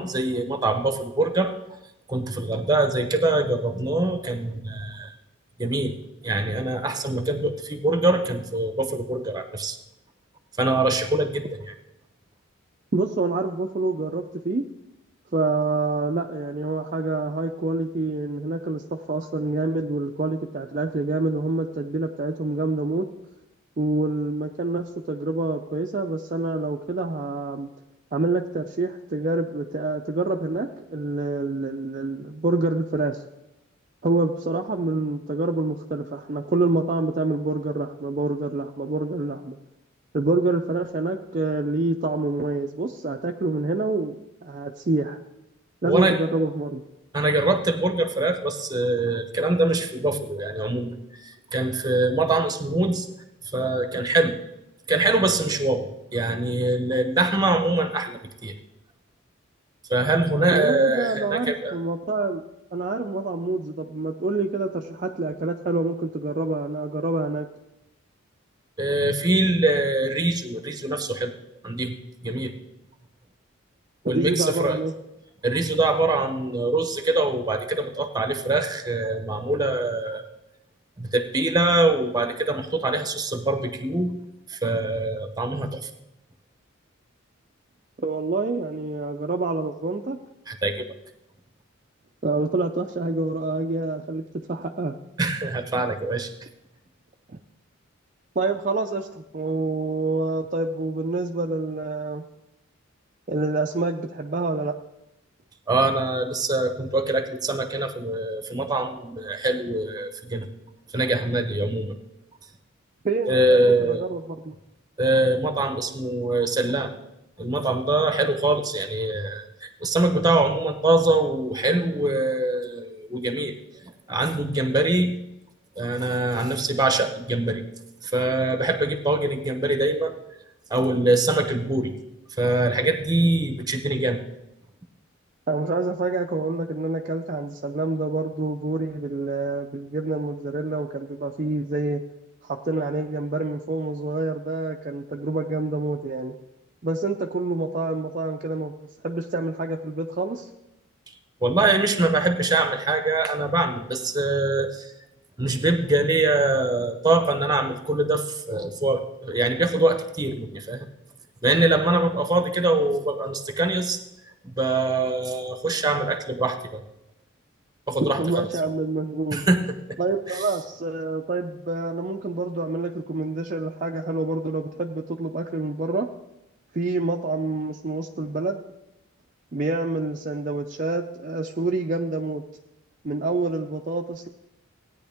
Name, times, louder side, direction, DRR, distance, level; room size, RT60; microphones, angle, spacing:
voice 1, 0.0-1.5 2.1-5.1 5.6-5.9 6.2-9.8 10.6-11.7 45.9-46.2 47.1-50.9 51.2-53.1 53.5-54.4 54.9-58.5 59.9-61.8 68.8-71.3 71.6-72.0 72.2-72.5 74.1-74.8 75.4-80.2 81.0-84.2 84.5-85.9 90.5-90.8 95.2-96.3 105.7-110.5 110.9-111.9 113.3-114.0 115.0-116.9 117.4-123.5 124.1-125.2 125.8-127.6 128.0-130.2 130.7-131.9 132.4-134.2 151.4-154.9 155.4-160.9 161.4-164.0 164.4-166.8 167.9-168.2 169.3-169.6 170.3-170.4, right 2 dB, 20° right, 8 dB, 0.9 m, -23 dB
voice 2, 12.9-14.6 15.3-18.8 19.1-23.1 23.8-27.7 28.1-33.2 34.0-39.6 40.1-44.1 44.4-45.2 45.8-46.8 60.5-62.4 62.7-67.5 74.0-74.9 88.0-90.2 92.2-94.2 94.5-95.0 97.3-97.4 98.4-102.2 103.3-104.7 113.0-114.5 135.5-142.0 142.4-146.3 146.8-148.7 149.0-150.5 168.0-169.5 170.0-176.1 176.7-178.6 179.5-182.4 183.0-184.3, right 2 dB, 40° right, 2 dB, 0.5 m, -27 dB
16.5 x 9.7 x 3.5 m, 0.89 s
head